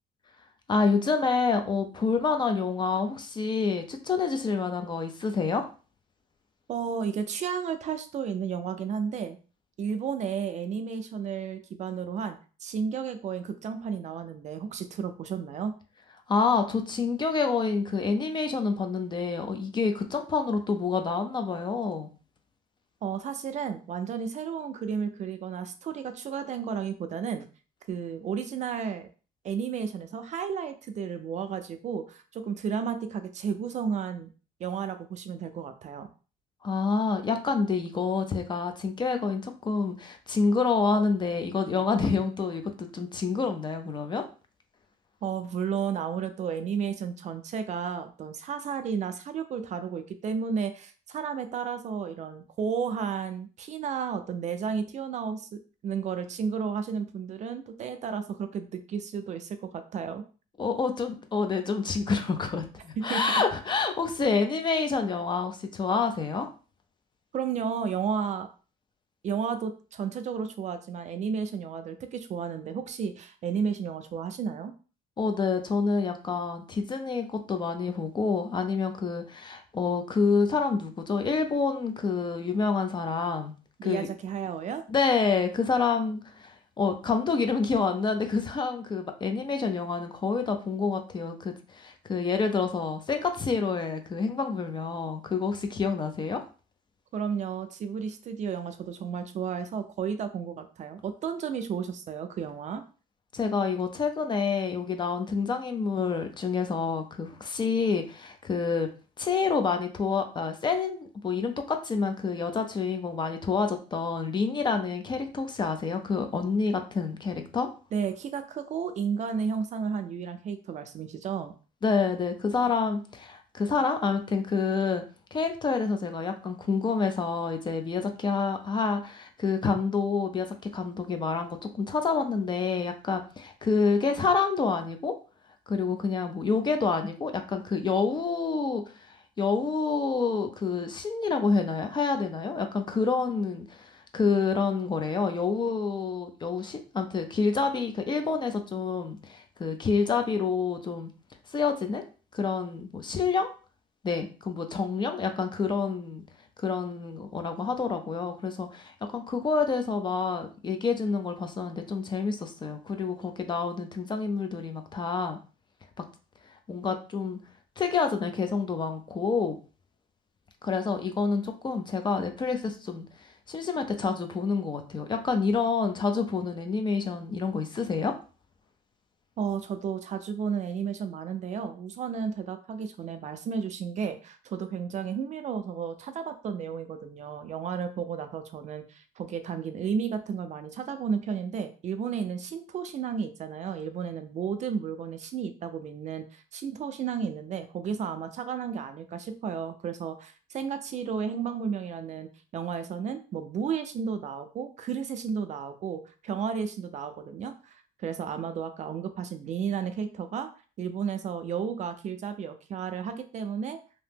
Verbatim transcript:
아, 요즘에 어, 볼 만한 영화 혹시 추천해 주실 만한 거 있으세요? 어, 이게 취향을 탈 수도 있는 영화긴 한데, 일본의 애니메이션을 기반으로 한 진격의 거인 극장판이 나왔는데, 혹시 들어보셨나요? 아, 저 진격의 거인 그 애니메이션은 봤는데 어, 이게 극장판으로 또 뭐가 나왔나 봐요. 어, 사실은 완전히 새로운 그림을 그리거나 스토리가 추가된 거라기보다는 그 오리지널 애니메이션에서 하이라이트들을 모아가지고 조금 드라마틱하게 재구성한 영화라고 보시면 될 것 같아요. 아, 약간 근데 이거 제가 진격의 거인 조금 징그러워하는데 이거 영화 내용도 이것도 좀 징그럽나요, 그러면? 어, 물론 아무래도 애니메이션 전체가 어떤 사살이나 사육을 다루고 있기 때문에 사람에 따라서 이런 고어한 피나 어떤 내장이 튀어나오는 거를 징그러워 하시는 분들은 또 때에 따라서 그렇게 느낄 수도 있을 것 같아요. 어, 어, 좀, 어, 네, 좀 징그러울 것 같아요. 혹시 애니메이션 영화 혹시 좋아하세요? 그럼요, 영화, 영화도 전체적으로 좋아하지만 애니메이션 영화들 특히 좋아하는데 혹시 애니메이션 영화 좋아하시나요? 어, 네. 저는 약간 디즈니 것도 많이 보고, 아니면 그, 어, 그 사람 누구죠? 일본 그 유명한 사람. 그, 미야자키 하야오요? 네. 그 사람, 어, 감독 이름 기억 안 나는데 그 사람 그 마- 애니메이션 영화는 거의 다 본 것 같아요. 그, 그 예를 들어서 센카치히로의 그 행방불명. 그거 혹시 기억나세요? 그럼요. 지브리 스튜디오 영화 저도 정말 좋아해서 거의 다 본 것 같아요. 어떤 점이 좋으셨어요, 그 영화? 제가 이거 최근에 여기 나온 등장인물 중에서 그 혹시 그 치히로 많이 도와, 아, 센, 뭐 이름 똑같지만 그 여자 주인공 많이 도와줬던 린이라는 캐릭터 혹시 아세요? 그 언니 같은 캐릭터? 네, 키가 크고 인간의 형상을 한 유일한 캐릭터 말씀이시죠? 네, 네. 그 사람, 그 사람? 아무튼 그 캐릭터에 대해서 제가 약간 궁금해서 이제 미야자키 하, 하, 그 감독, 미야자키 감독이 말한 거 조금 찾아봤는데 약간 그게 사람도 아니고 그리고 그냥 뭐 요괴도 아니고 약간 그 여우, 여우 그 신이라고 해나요? 해야 되나요? 약간 그런 그런 거래요. 여우, 여우신? 아무튼 길잡이, 그 일본에서 좀 그 길잡이로 좀 쓰여지는 그런 뭐 신령? 네, 그 뭐 정령? 약간 그런 그런 거라고 하더라고요. 그래서 약간 그거에 대해서 막 얘기해 주는 걸 봤었는데 좀 재밌었어요. 그리고 거기에 나오는 등장인물들이 막 다 막 뭔가 좀 특이하잖아요. 개성도 많고. 그래서 이거는 조금 제가 넷플릭스에서 좀 심심할 때 자주 보는 것 같아요. 약간 이런 자주 보는 애니메이션 이런 거 있으세요? 어, 저도 자주 보는 애니메이션 많은데요. 우선은 대답하기 전에 말씀해 주신 게 저도 굉장히 흥미로워서 찾아봤던 내용이거든요. 영화를 보고 나서 저는 거기에 담긴 의미 같은 걸 많이 찾아보는 편인데, 일본에 있는 신토 신앙이 있잖아요. 일본에는 모든 물건에 신이 있다고 믿는 신토 신앙이 있는데, 거기서 아마 착안한 게 아닐까 싶어요. 그래서 센가치히로의 행방불명이라는 영화에서는 뭐 무의 신도 나오고, 그릇의 신도 나오고, 병아리의 신도 나오거든요. 그래서 아마도 아까 언급하신 린이라는 캐릭터가 일본에서 여우가 길잡이 역할을 하기 때문에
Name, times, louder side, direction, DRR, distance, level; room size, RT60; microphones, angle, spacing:
voice 1, 0.7-5.6 16.3-22.1 36.6-44.2 60.6-66.5 75.2-83.5 83.8-84.1 84.9-96.4 103.3-108.9 109.2-117.7 121.8-125.0 125.3-130.5 130.7-135.1 135.7-151.1 151.5-152.0 152.3-153.5 154.0-156.2 156.6-165.4 166.7-167.4 167.8-169.6 170.6-173.0 173.5-178.1, left 5 dB, 25° left, 7 dB, 0.4 m, -28 dB
voice 2, 6.7-9.4 9.8-15.7 23.0-27.5 27.9-29.1 29.4-34.3 34.6-36.1 45.2-60.2 63.0-63.4 67.3-68.5 69.2-74.7 83.8-84.8 97.1-102.8 117.9-121.5 179.4-210.5 210.8-213.8, right 7 dB, 45° right, 8 dB, 0.4 m, -33 dB
2.8 x 2.0 x 3.4 m, 0.36 s
cardioid pair, 110°, 17 cm